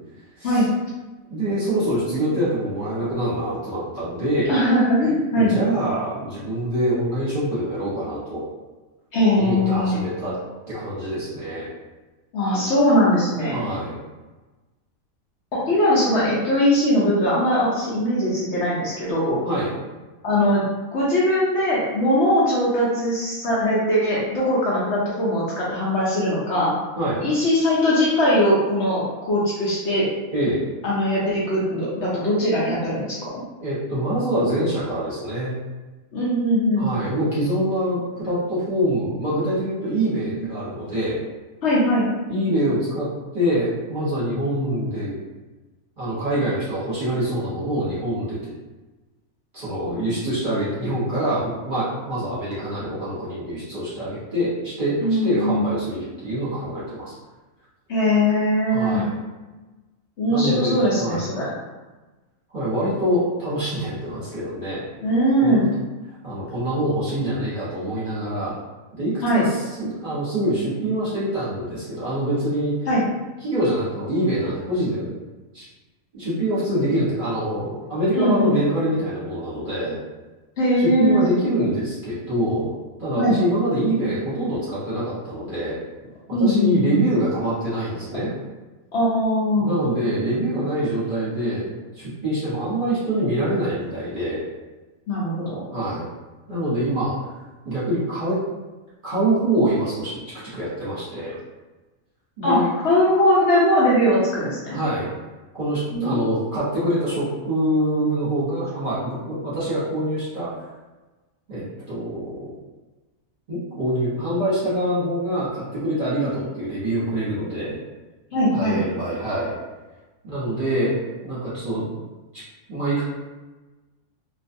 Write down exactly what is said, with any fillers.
はい。で、そろそろ失業手当ももらえなくなるなとなったんで、はい。じゃあ自分でオンラインショップでもやろうかなとへ思って始めえ。たって感じですね。あ、そうなんですね。はい。お今のその エヌイーシー の部分、あんまり私イメージついてないんですけど、はい。あの、ご自分で物を調達されて、どこかのプラットフォームを使って販売するのか、はい。イーシー サイト自体をこの構築して、ええ。あの、やっていくのだとどちらに当たるんですか？えっと、まずは前者からですね。うん、うん、うん。はい。もう既存のあるプラットフォーム、まあ具体的に言うと eBay があるので、はい、はい。eBay を使って、まずは日本で、あの、海外の人が欲しがりそうなものを日本でて、その輸出してあげて、日本から、ほまあ、まずはアメリカなり他の国に輸出をしてあげて、して、うして販ん。売をするっていうのを考えてます。へえ、はい。面白そうなので、ですね、はい。それ。はい。割と楽しんでやってますけどね。うん。あの、こんなもん欲しいんじゃねえかと思いながら、で、いくつはい、かす、あの、すぐ出品はしてみたんですけど、あの別にはい。企業じゃなくても eBay なんで個人でし出品は普通にできるっていうか、あの、アメリカ版のうん。メルカリみたいなものなので、へ出品はでえ、きるんですけど、ただはい。私今まで eBay ほとんど使ってなかったので、うん、私にレうん。ビューが溜まってないんですね。ああ、なので、レビューがない状態で出品してもあんまり人に見られないみたいで、なるほど。はい。なので今、逆に買う、買う方を今少しチクチクやってまして、あ、で、買う方でもレビューをつくんですね。はい。このし、うん。あの、買ってくれたショップの方が、まあ、ぼ私が購入した、えっと、ん購入、販売した側の方が買ってくれてありがとうっていうレビューをくれるので、はい、はい。海外の場合、はい。なので、なんかちょっと、ちまあ、いく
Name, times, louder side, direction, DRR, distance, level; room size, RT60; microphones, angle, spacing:
voice 1, 1.3-4.5 5.3-8.5 9.4-10.4 10.7-11.7 13.5-14.0 19.4-19.7 27.0-27.2 30.3-30.6 33.6-35.6 36.8-41.2 42.3-43.1 43.3-45.2 46.0-48.4 49.5-57.2 58.7-59.1 60.3-61.3 62.5-64.8 65.4-65.7 66.2-68.6 68.9-72.8 73.4-75.1 75.5-75.6 76.1-80.0 80.8-82.7 83.0-85.8 86.3-88.3 89.6-94.4 95.7-96.0 96.5-97.3 97.6-98.4 99.0-100.2 100.5-101.3 102.4-102.7 104.7-105.1 105.6-110.7 111.5-112.5 113.5-117.8 118.5-119.5 120.2-121.0 121.2-121.8 122.3-122.4 122.7-123.0, right 1 dB, 40° right, -10 dB, 1.0 m, -25 dB
voice 2, 4.5-5.5 9.1-10.0 12.3-13.6 15.5-19.4 20.2-26.7 27.2-30.1 30.8-33.4 36.1-36.8 41.6-42.1 55.0-55.6 57.9-59.0 60.2-61.5 65.0-65.7 69.2-69.4 72.9-73.0 78.1-78.5 80.6-81.2 83.2-83.4 86.3-87.0 88.9-89.7 95.1-95.6 102.4-104.8 105.9-106.4 118.3-118.8, equal, 60° left, -7 dB, 0.8 m, -20 dB
2.5 x 2.3 x 2.6 m, 1.2 s
omnidirectional pair, 1.5 m